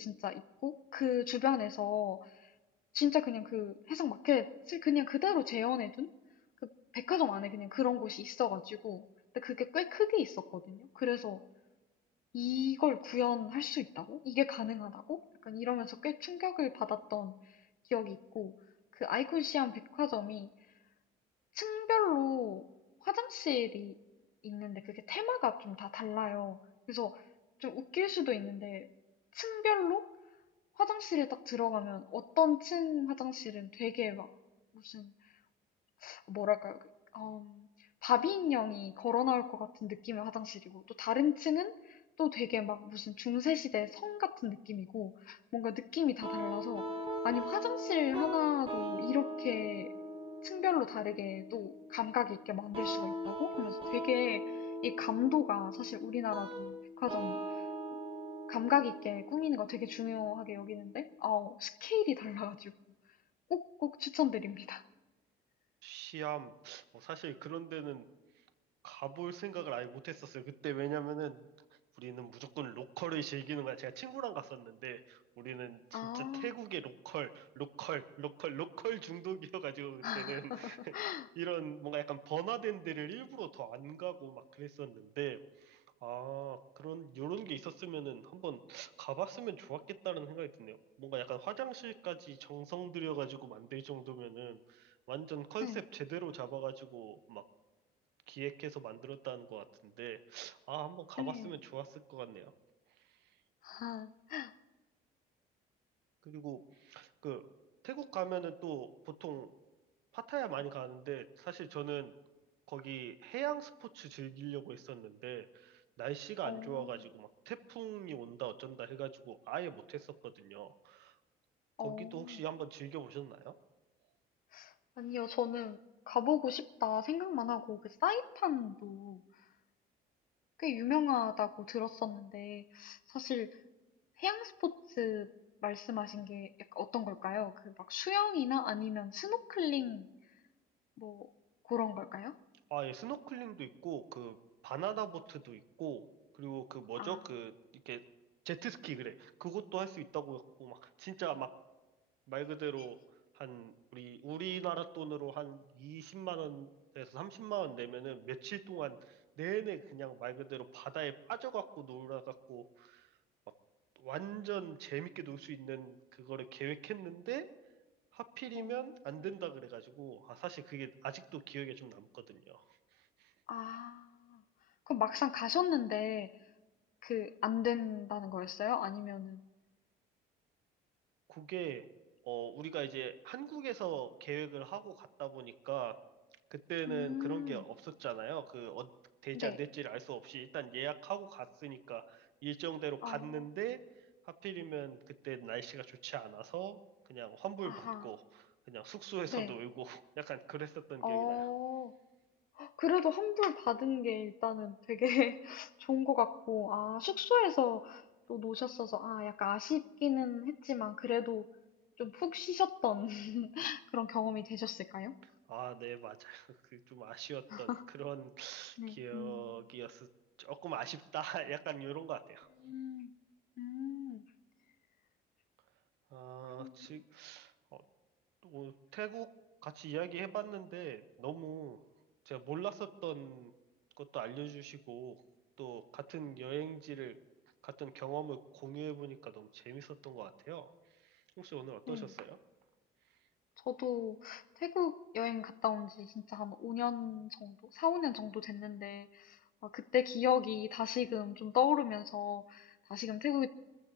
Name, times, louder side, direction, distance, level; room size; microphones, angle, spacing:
voice 1, 0.0-2.2 2.9-6.1 6.9-9.0 9.3-11.4 12.3-15.2 15.5-17.3 17.9-18.5 19.0-20.5 21.6-22.7 23.0-23.9 24.4-26.6 26.9-27.2 27.6-28.9 29.3-30.0 30.8-34.3 34.7-35.1 36.0-36.8 37.1-37.7 38.0-41.7 42.2-46.8 47.2-49.9 50.4-54.4 54.8-57.4 58.5-62.7 63.5-64.8 75.9-76.5 80.0-81.3 95.6-95.8 101.2-101.5 103.6-104.5 116.4-116.9 121.8-122.4 124.5-125.8 126.1-129.2 130.6-133.5 134.2-135.3 135.6-136.5 136.8-140.1 141.0-141.3 141.7-142.3 147.0-147.2 168.5-168.7 173.5-174.4 174.9-176.3 177.0-179.4 186.9-187.6 189.3-189.6 193.0-193.4 197.7-198.0 199.3-199.5 201.0-201.9 202.6-208.0 208.3-211.4 212.0-215.1 217.5-217.8 218.8-219.5 222.6-223.1 223.6-224.2 226.6-226.8 241.9-242.1 243.7-249.2 249.7-253.5, left 11 dB, 55° left, 0.7 m, -34 dB
sound 1, 46.2-61.2, right 1 dB, 35° right, 4.8 m, -41 dB
voice 2, 65.8-68.0 68.8-71.4 72.0-97.4 98.3-102.5 106.2-107.4 107.8-109.5 110.1-112.1 112.7-121.1 121.8-123.5 142.7-144.4 144.6-146.1 146.3-147.5 147.9-148.0 148.5-151.5 152.3-153.0 153.3-156.7 156.9-163.1 164.0-167.5 168.1-172.6 181.3-181.8 182.2-186.0 186.5-188.9 189.2-193.8 194.2-196.8 197.1-201.5 215.5-220.1 220.4-222.5 226.1-227.5 228.4-229.3 229.6-231.8 232.3-233.5 234.0-235.2 235.6-237.1 237.6-240.7 241.4-242.4, right 12 dB, 85° right, 0.8 m, -42 dB
26.5 x 14.0 x 2.7 m
cardioid pair, 110°, 17 cm